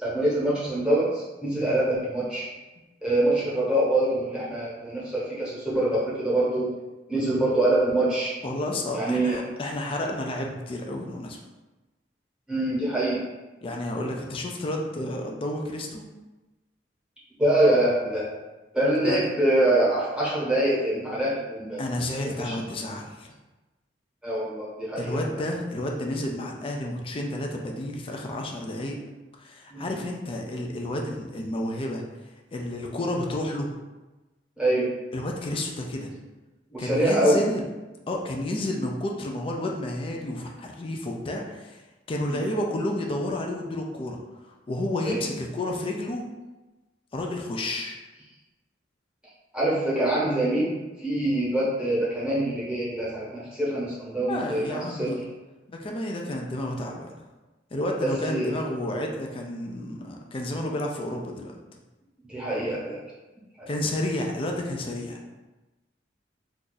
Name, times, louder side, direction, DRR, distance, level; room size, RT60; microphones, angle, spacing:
voice 1, 0.0-2.5 3.0-6.7 7.1-8.3 8.9-9.5 12.5-13.2 17.4-18.3 18.7-21.8 22.2-22.5 24.2-25.4 29.7-29.9 34.6-34.9 36.7-37.4 42.3-42.4 45.0-45.2 49.5-55.1 58.0-58.5 62.2-63.0 63.6-63.7, right 1 dB, 5° right, -8 dB, 1.0 m, -25 dB
voice 2, 8.4-11.4 13.6-16.0 19.0-19.2 21.8-23.3 25.0-29.0 29.4-32.0 32.5-33.7 35.1-36.1 36.8-37.6 38.1-41.8 42.1-44.2 44.5-46.2 47.1-48.0 54.3-55.2 55.7-57.2 57.7-61.5 63.7-65.2, left 1 dB, 30° left, 1 dB, 0.4 m, -31 dB
2.7 x 2.4 x 3.8 m, 1.1 s
head